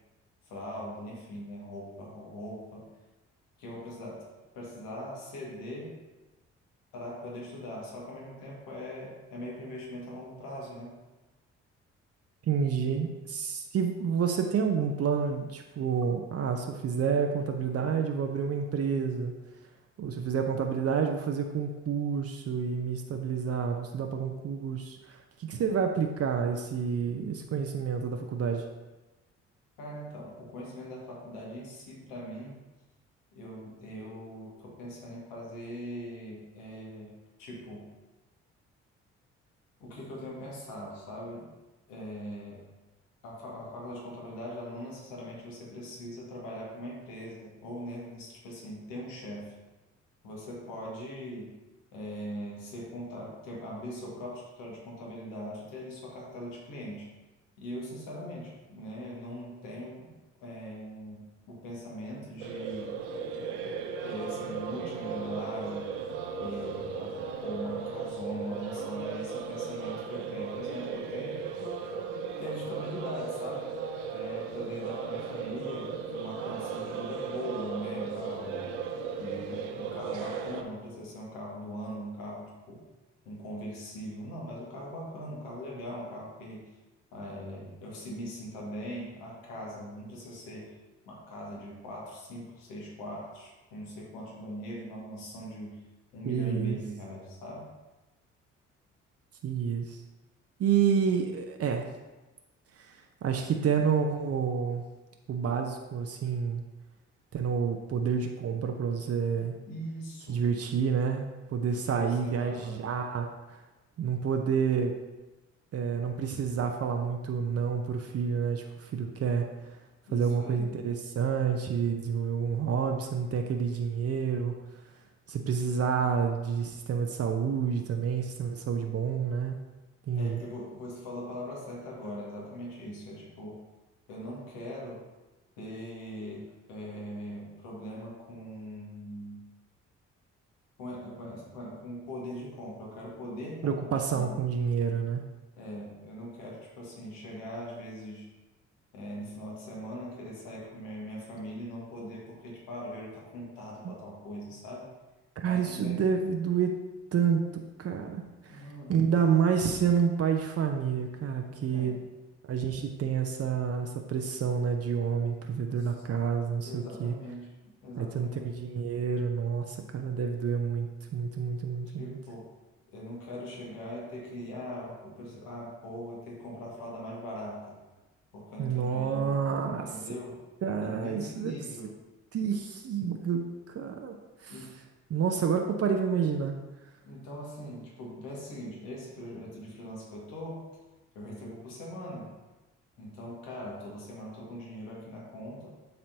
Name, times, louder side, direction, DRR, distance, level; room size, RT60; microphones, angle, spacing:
voice 1, 0.4-2.9 3.6-4.3 4.6-6.0 6.9-11.0 29.8-32.6 33.3-37.9 39.8-41.5 41.9-42.7 43.2-49.5 50.2-51.6 51.9-57.1 57.6-63.0 64.0-65.9 66.4-71.8 72.4-73.7 74.1-78.7 79.2-82.9 83.3-86.7 87.1-90.8 91.1-95.8 96.1-97.7 109.7-110.4 111.6-112.9 120.1-120.8 130.1-133.6 134.1-135.0 135.6-139.5 140.8-144.4 145.6-148.3 148.9-154.9 155.4-156.1 158.5-159.1 161.4-162.1 165.8-165.9 166.6-167.5 167.8-168.4 171.9-172.4 172.9-177.8 178.3-180.4 180.8-181.9 184.5-184.7 187.0-190.7 191.2-192.3 193.0-195.7, equal, 65° left, -3 dB, 1.9 m, -41 dB
voice 2, 12.5-19.3 20.0-28.7 96.3-96.8 99.4-100.0 100.6-101.9 102.8-104.8 105.3-106.6 107.3-109.5 110.3-113.6 114.0-114.9 115.7-119.5 120.1-124.5 125.3-129.6 130.1-130.4 143.6-145.2 153.8-154.0 155.4-156.8 157.1-162.0 162.4-167.1 168.0-172.2 178.6-179.9 180.6-181.6 182.3-184.2 184.4-184.7 185.1-186.5, right 6 dB, 40° right, 3 dB, 0.7 m, -29 dB
sound 1, 62.4-80.6, right 6 dB, 75° right, 0.7 m, -36 dB
12.0 x 4.3 x 2.8 m, 1.1 s
figure-of-eight pair, 45°, 36 cm